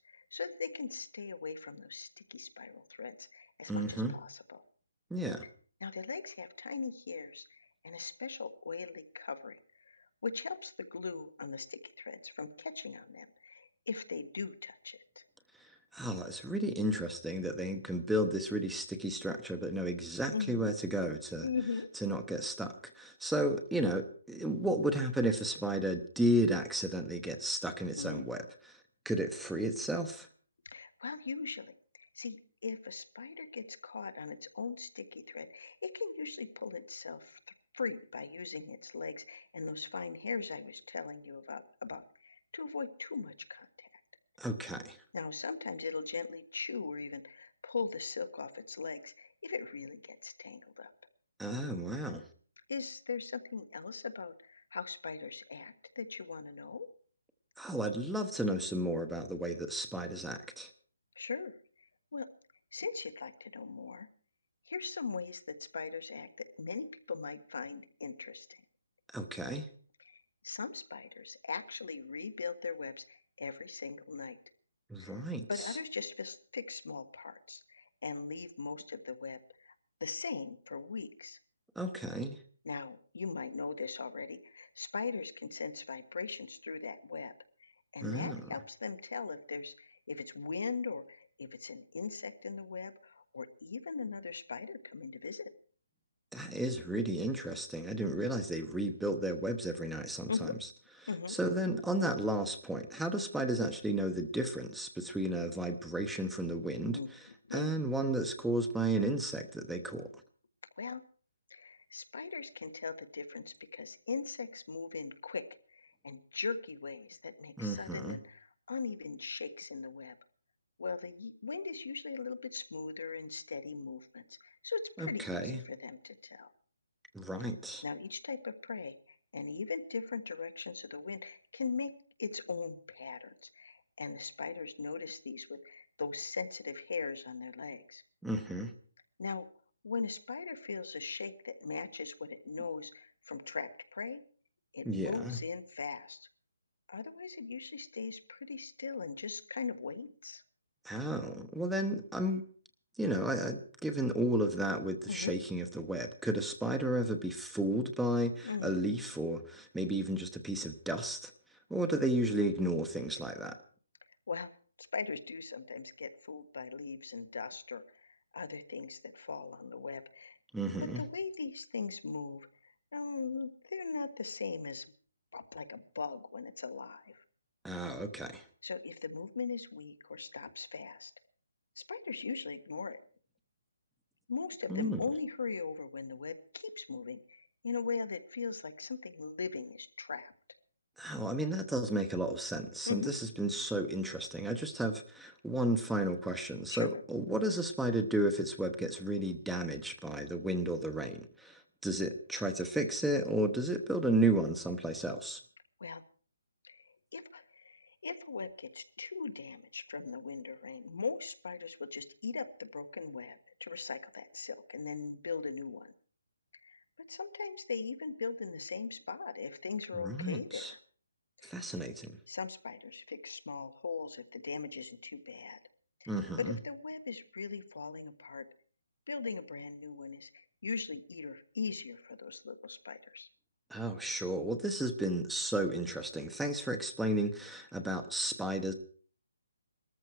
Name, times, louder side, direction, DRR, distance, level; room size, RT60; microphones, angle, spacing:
voice 1, 0.0-4.6 5.8-15.2 20.3-20.7 21.4-21.9 28.0-28.2 30.6-37.4 37.7-44.0 45.1-50.9 52.7-56.9 61.1-62.3 62.7-64.1 64.6-68.6 70.0-74.4 75.0-75.2 75.5-79.7 80.0-81.4 82.6-87.3 87.6-95.5 100.3-100.6 101.1-101.4 106.8-107.1 107.5-107.8 110.8-111.0 111.5-120.1 120.8-126.5 127.8-131.9 132.2-138.0 139.2-139.5 139.8-144.2 144.7-146.3 146.9-150.4 155.1-155.3 158.4-158.7 164.3-164.5 164.9-170.4 170.8-174.9 175.3-177.2 178.6-181.1 181.8-183.0 184.3-190.3 192.9-193.3 196.7-197.0 205.8-206.0 206.6-215.9 216.6-220.8 221.4-221.5 222.3-225.6 226.0-228.5 229.1-233.3, left 5 dB, 70° left, 9 dB, 1.5 m, -40 dB
voice 2, 3.7-4.1 5.1-5.4 15.9-21.5 22.0-28.4 29.0-30.3 44.4-45.0 51.4-52.2 57.6-60.7 69.1-69.7 74.9-75.6 81.8-82.4 88.0-88.4 96.3-100.5 101.3-107.0 107.5-110.1 117.6-118.2 125.0-125.6 127.1-127.8 138.2-138.7 144.9-145.4 150.8-152.4 153.0-161.3 161.7-163.6 170.5-171.0 177.6-178.4 184.7-185.0 191.0-205.4 220.0-220.7 221.4-222.1 226.1-226.5 233.7-238.7, right 1 dB, ahead, 6 dB, 0.9 m, -33 dB
19.0 x 14.0 x 4.7 m, 0.43 s
hypercardioid pair, 170°, 0 cm